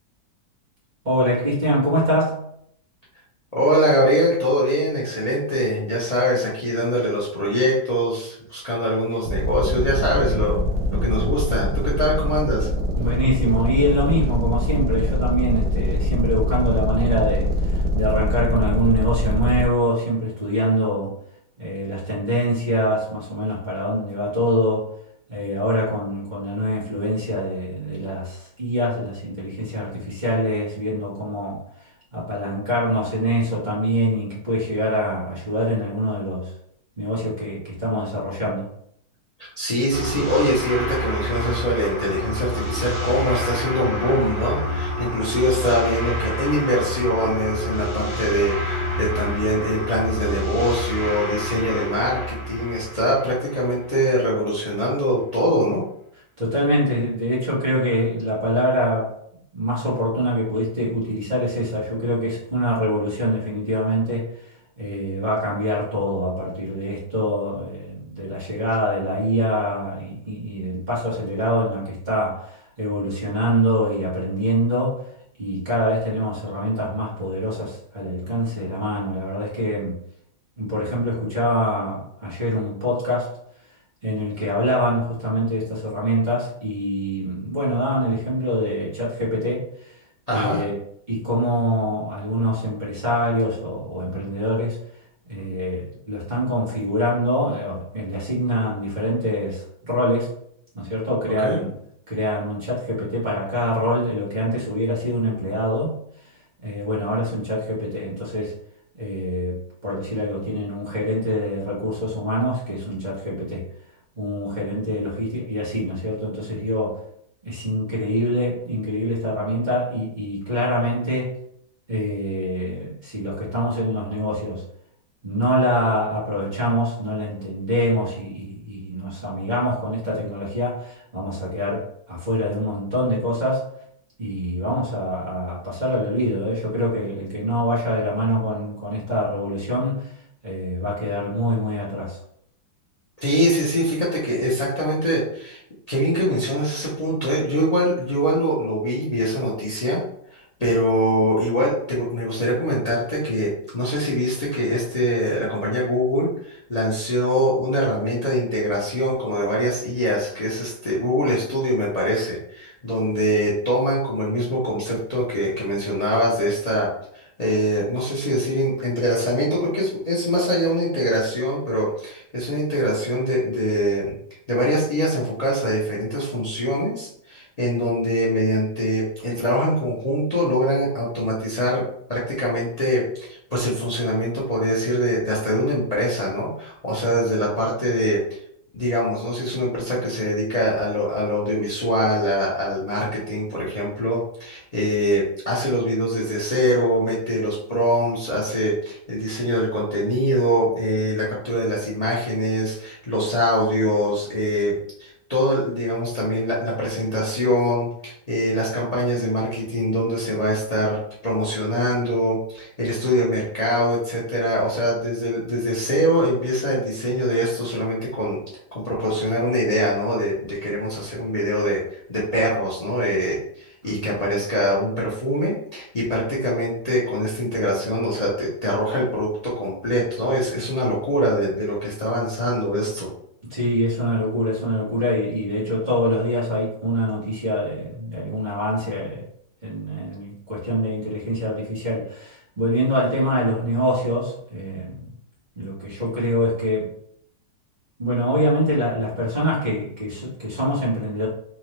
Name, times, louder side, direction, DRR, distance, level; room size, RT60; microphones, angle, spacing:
voice 1, 1.0-2.5 13.0-21.1 21.6-24.9 25.3-36.5 37.0-38.7 56.4-59.1 59.5-75.1 75.4-80.0 80.6-83.3 84.0-90.0 90.3-90.7 91.1-94.8 95.2-100.3 100.7-101.7 102.1-108.5 108.9-113.6 114.1-117.0 117.4-121.4 121.9-124.6 125.2-133.7 134.2-140.1 140.4-142.2 223.8-224.2 233.5-239.2 239.6-245.1 245.5-246.9 248.0-251.3, equal, 25° right, -7 dB, 1.5 m, -24 dB
voice 2, 3.5-10.6 11.0-12.7 39.4-55.8 90.3-90.6 101.4-101.6 143.2-145.6 145.9-150.0 150.3-174.2 174.5-188.2 188.7-218.4 218.7-233.1, equal, 65° left, -6 dB, 0.3 m, -23 dB
sound 1, 9.3-19.7, left 1 dB, 65° right, 1.0 m, -23 dB
sound 2, 39.9-54.2, equal, 40° left, 2.1 m, -28 dB
3.9 x 2.9 x 3.1 m, 0.69 s
omnidirectional pair, 2.2 m